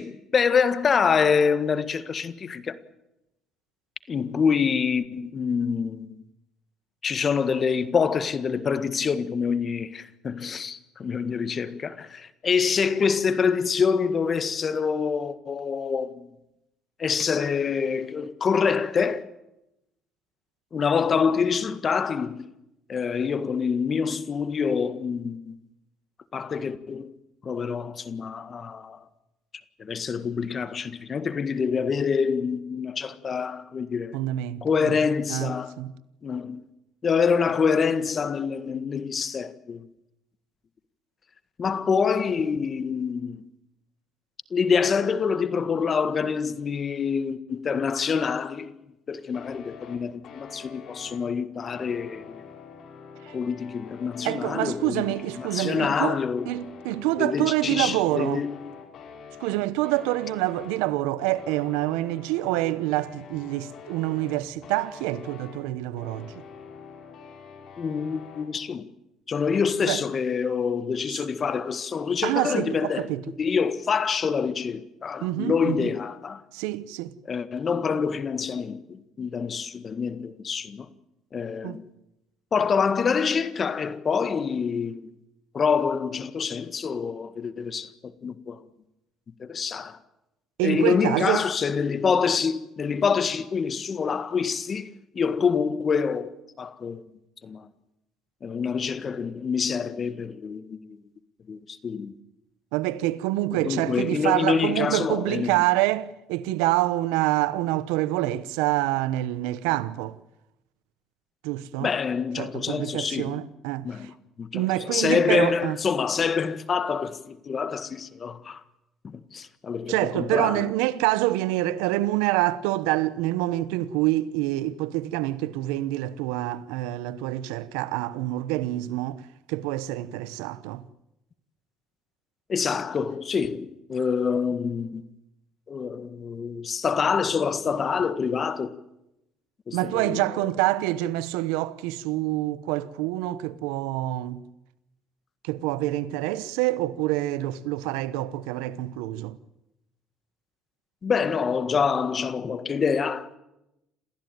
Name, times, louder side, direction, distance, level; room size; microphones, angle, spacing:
voice 1, 0.0-2.8 4.1-6.2 7.0-16.3 17.0-19.3 20.7-22.5 22.9-25.6 26.3-27.1 27.4-29.0 29.8-34.2 34.6-35.7 36.2-36.6 37.0-39.9 41.6-43.4 44.5-48.8 49.1-52.4 53.3-55.1 55.4-56.5 57.2-58.7 67.8-68.8 69.3-73.1 73.4-76.4 77.3-80.9 81.3-81.9 82.5-85.1 85.5-88.6 89.4-90.0 90.6-97.0 97.4-97.7 98.4-101.0 101.5-102.1 103.5-105.6 111.8-113.4 113.8-114.1 114.4-118.6 119.0-120.7 132.5-135.0 135.7-138.8 139.7-140.5 151.0-153.4, left 6 dB, 40° left, 1.7 m, -26 dB
voice 2, 34.1-35.0 35.3-35.9 53.2-53.4 54.2-56.2 56.5-58.4 59.4-66.4 69.9-70.0 72.2-73.2 75.2-75.9 76.5-77.1 81.6-81.8 90.6-91.5 102.7-110.2 111.4-111.9 112.4-113.9 114.5-115.8 119.9-129.2 129.5-130.8 139.7-144.4 145.4-149.4, right 16 dB, 90° right, 0.9 m, -26 dB
sound 1, 49.3-68.5, left 6 dB, 60° left, 5.3 m, -45 dB
28.0 x 15.0 x 9.3 m
supercardioid pair, 85°, 0 cm